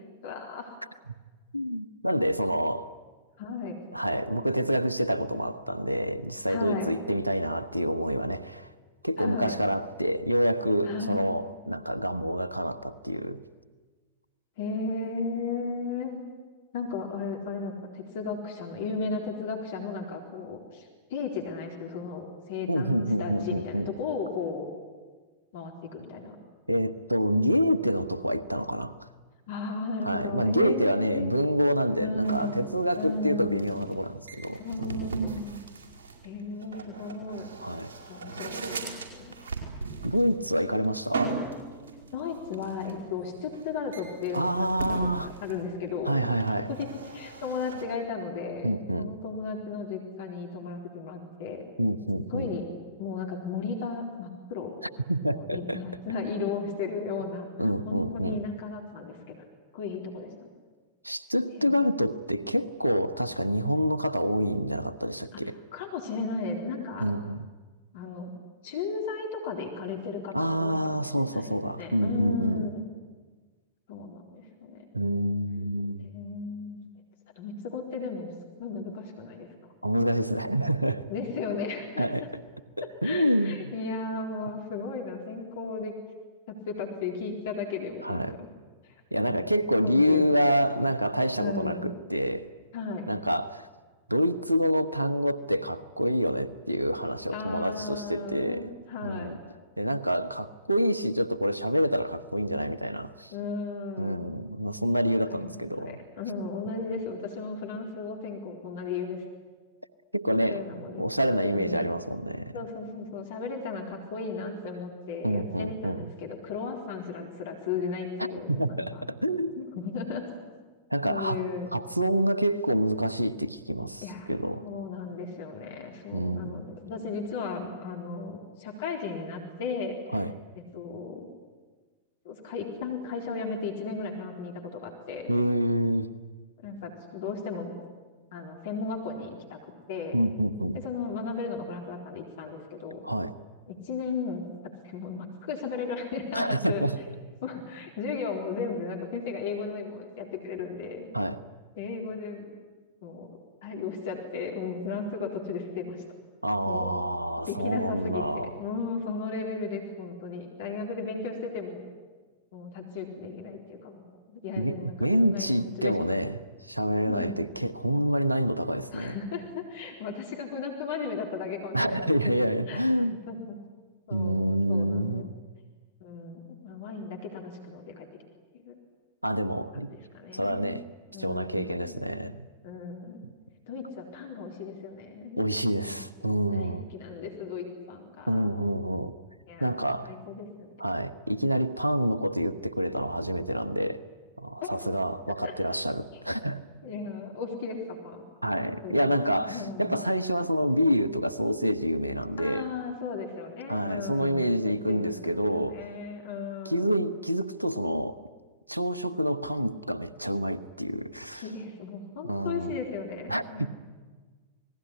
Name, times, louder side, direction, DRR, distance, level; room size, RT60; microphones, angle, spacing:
voice 1, 0.2-0.7 3.4-3.8 6.5-7.0 9.2-9.6 10.8-11.3 14.6-16.2 16.7-24.7 25.5-26.4 29.5-31.3 32.0-32.6 33.0-33.7 34.6-35.6 36.2-37.5 38.1-39.4 42.1-46.3 46.7-51.6 52.3-52.7 53.0-54.7 55.2-57.5 57.8-59.4 59.7-60.5 61.6-61.8 65.3-65.4 65.7-67.1 67.9-68.3 68.6-72.9 73.9-74.9 76.1-76.8 77.4-78.3 78.6-79.5 81.1-82.3 82.8-85.9 86.5-88.5 88.8-89.0 89.3-89.5 89.8-90.6 91.4-91.9 92.7-93.1 97.3-99.4 103.3-104.3 105.3-109.2 110.3-111.0 111.3-111.8 112.5-119.1 119.6-120.3 121.0-121.7 124.0-124.3 124.6-130.0 130.6-131.3 132.2-135.3 136.6-137.7 138.3-140.2 140.7-143.0 143.7-144.5 144.8-146.9 147.4-151.1 151.8-152.5 153.0-153.3 153.6-156.0 156.7-156.9 157.5-161.9 162.5-166.2 167.1-167.4 168.9-172.4 172.7-173.6 174.1-175.3 176.0-178.1 178.5-178.8 179.7-180.8 181.1-181.9 182.6-183.2 183.7-185.4 185.9-186.0 186.5-188.5 189.5-191.0 194.6-194.8 195.3-195.5 196.1-196.2 196.8-198.2 198.5-200.0 202.4-207.0 211.4-213.7, left 4 dB, 55° left, 2 dB, 4.0 m, -35 dB
voice 2, 1.5-2.9 3.9-8.7 9.0-13.4 22.7-23.9 26.7-28.9 30.0-35.3 37.6-37.9 40.0-41.4 44.3-45.3 46.0-46.7 48.6-49.1 51.8-52.5 55.1-55.8 57.6-58.4 61.0-65.6 67.0-67.5 70.3-72.7 74.9-76.1 79.8-81.1 82.0-82.2 83.0-83.7 88.0-88.3 89.1-92.5 93.1-93.7 94.1-98.7 99.0-99.4 99.8-103.3 104.0-106.0 110.1-112.5 115.2-116.1 118.5-119.5 120.9-121.4 121.7-124.6 126.1-126.6 130.1-130.3 135.3-136.1 140.1-140.8 143.0-143.3 146.3-147.0 151.1-151.4 156.4-158.5 164.6-166.4 166.7-169.2 171.7-173.1 174.1-175.3 179.2-179.9 180.3-180.8 181.2-182.5 185.4-186.8 188.3-189.1 189.6-190.1 190.8-194.0 194.4-196.6 198.4-202.7 203.7-205.8 206.6-208.2 208.7-211.4 212.2-212.7 213.3-213.7, equal, 90° right, 14 dB, 1.1 m, -27 dB
sound 1, 32.2-47.8, right 4 dB, 65° right, 5.0 m, -39 dB
28.0 x 19.5 x 9.9 m, 1.4 s
figure-of-eight pair, 90°, 0 cm